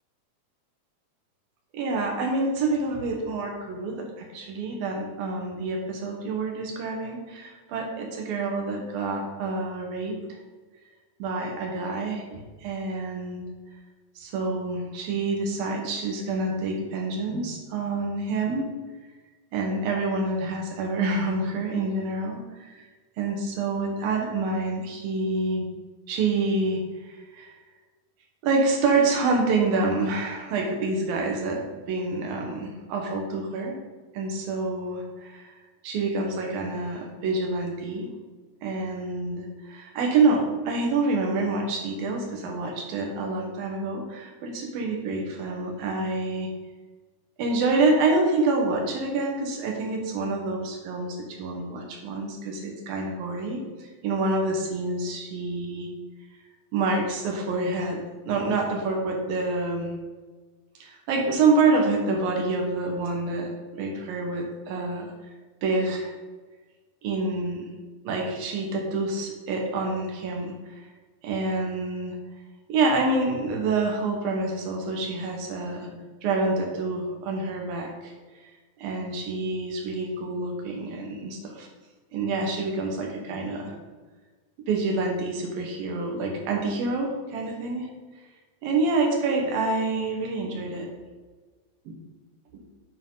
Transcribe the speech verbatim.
Yeah, I mean, it's a little bit more crude actually than um, the episode you were describing, but it's a girl that got uh, raped by a guy, and so she decides she's gonna take vengeance on him and everyone that has ever wronged her in general. And so, with that in mind, he she like starts hunting them, like these guys that been um, awful to her, and so she becomes like an uh, vigilante. And I cannot, I don't remember much details because I watched it a long time ago, but it's a pretty great film. I enjoyed it. I don't think I'll watch it again because I think it's one of those films that you won't watch once because it's kind of gory. In one of the scenes, she marks the forehead, no, not the forehead, but the um, like some part of it, the body of the one that raped her with uh, pig in, like she tattoos it on him. And yeah, I mean the whole premise is also she has a dragon tattoo on her back, and she's really cool looking and stuff. And yeah, she becomes like a kind of vigilante superhero, like anti-hero kind of thing. And yeah, it's great. I really enjoyed it.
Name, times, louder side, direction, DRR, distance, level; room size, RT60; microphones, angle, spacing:
voice 1, 1.7-10.4 11.2-13.5 14.2-18.7 19.5-22.8 23.2-25.7 26.1-26.8 27.1-27.5 28.4-33.8 34.1-35.5 35.8-38.1 38.6-46.5 47.4-55.9 56.7-58.0 58.2-59.9 60.8-63.5 63.8-65.1 65.6-66.1 67.0-67.6 68.0-70.8 71.2-72.2 72.7-78.1 78.8-81.7 82.1-83.8 84.7-87.9 88.6-90.9 91.9-92.0 92.5-92.6, right 3 dB, 85° right, 1 dB, 3.3 m, -27 dB
8.7 x 7.4 x 4.0 m, 1.3 s
omnidirectional pair, 4.0 m